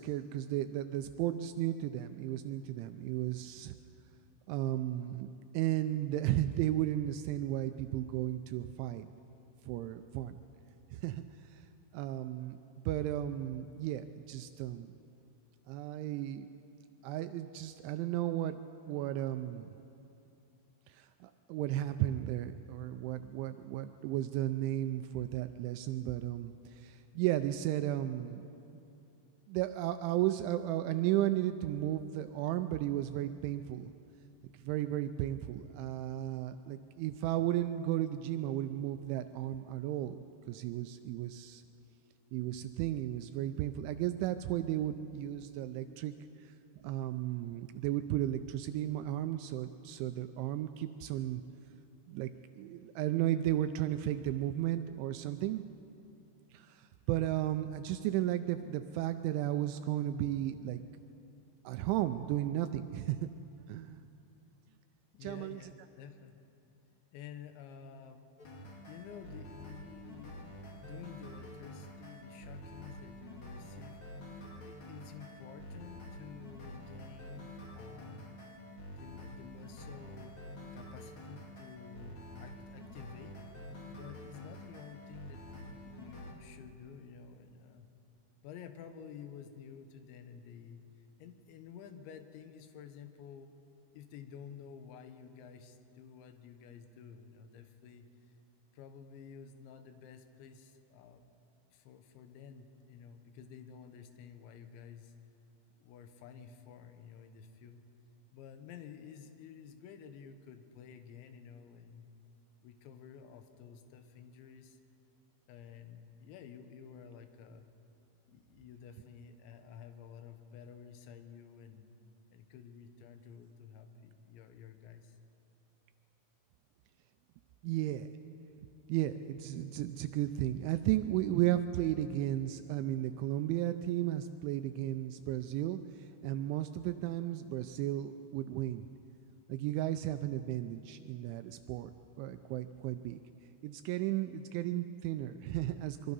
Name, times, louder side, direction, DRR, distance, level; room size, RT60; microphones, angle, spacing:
voice 1, 0.0-3.8 4.5-9.1 9.7-10.4 10.9-11.2 11.5-11.6 11.9-12.6 12.9-14.9 15.7-16.5 17.0-18.6 18.9-19.7 20.9-28.5 29.5-33.9 34.6-41.6 42.3-46.1 46.5-46.6 46.8-51.4 52.1-52.3 52.6-55.6 56.5-60.8 61.7-63.2 63.7-64.0 65.2-65.6 127.6-128.1 128.9-135.8 136.2-138.8 139.5-141.9 142.2-143.2 143.6-146.1, right 13 dB, 85° right, 9 dB, 2.9 m, -34 dB
voice 2, 65.1-66.4 67.1-68.3 68.9-74.0 74.3-77.5 77.7-78.3 79.0-83.4 83.9-87.9 88.4-93.5 93.9-98.1 98.7-101.2 101.7-105.1 105.8-107.8 108.3-112.1 112.6-114.8 115.5-117.6 118.3-121.9 122.3-125.2, left 7 dB, 75° left, 7 dB, 3.4 m, -51 dB
sound 1, 68.4-86.4, equal, 40° left, 2.0 m, -48 dB
26.0 x 23.0 x 5.5 m, 2.7 s
omnidirectional pair, 5.5 m